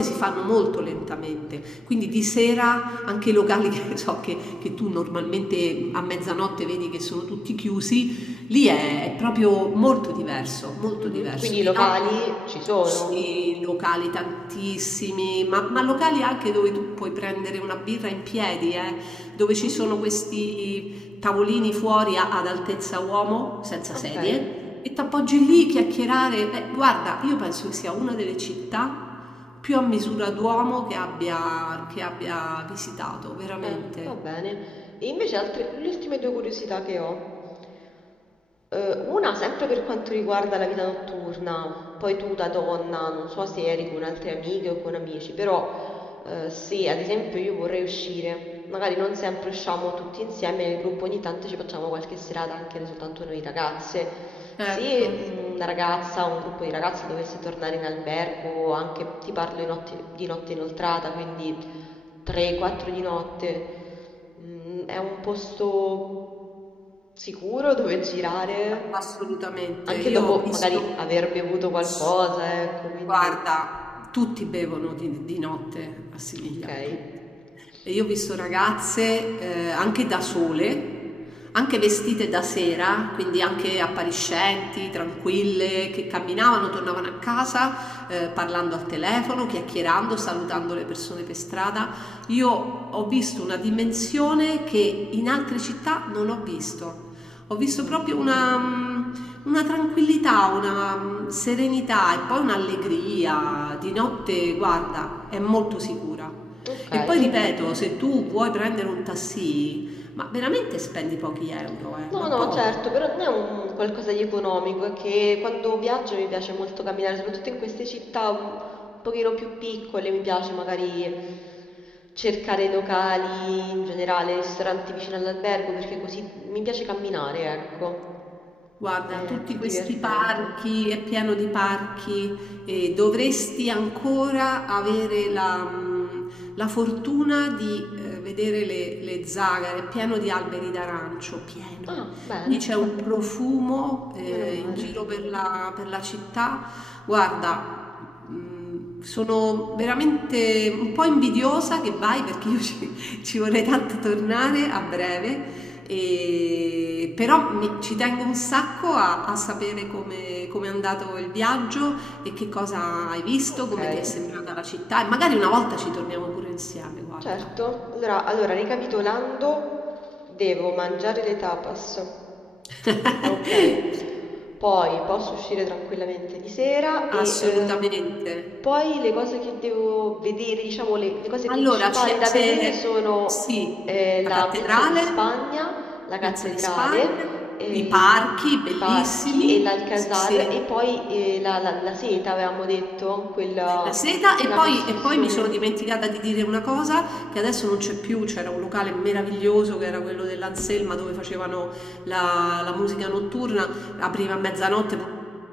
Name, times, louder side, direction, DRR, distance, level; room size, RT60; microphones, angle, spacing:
voice 1, 0.0-11.9 12.9-24.5 25.0-29.0 29.6-34.2 54.6-55.2 68.9-70.6 71.9-72.0 73.1-73.7 74.1-77.0 77.6-80.9 81.5-106.4 106.7-112.6 128.8-147.7 148.3-167.3 172.7-173.8 177.1-178.5 181.5-182.7 183.3-183.7 184.3-185.1 186.2-187.3 187.7-189.6 190.1-190.5 193.8-205.1, left 1 dB, 15° left, 7 dB, 0.7 m, -24 dB
voice 2, 11.0-13.1 19.6-19.9 23.9-24.4 33.6-37.2 38.7-41.7 42.0-48.4 48.7-61.9 62.3-63.6 64.4-66.0 67.2-68.8 69.9-73.3 76.4-77.0 77.7-77.9 97.6-98.0 106.6-107.2 107.7-107.8 112.1-118.8 119.0-121.6 122.2-128.0 129.1-130.5 132.7-133.1 141.9-142.6 144.2-145.0 163.5-164.1 167.2-169.6 170.3-172.1 173.2-173.8 174.6-177.8 178.6-183.5 183.9-187.1 187.6-188.2 188.8-193.9 194.5-195.5, left 3 dB, 35° left, 5 dB, 1.0 m, -26 dB
19.0 x 6.6 x 3.2 m, 2.5 s
cardioid pair, 70°, 3 cm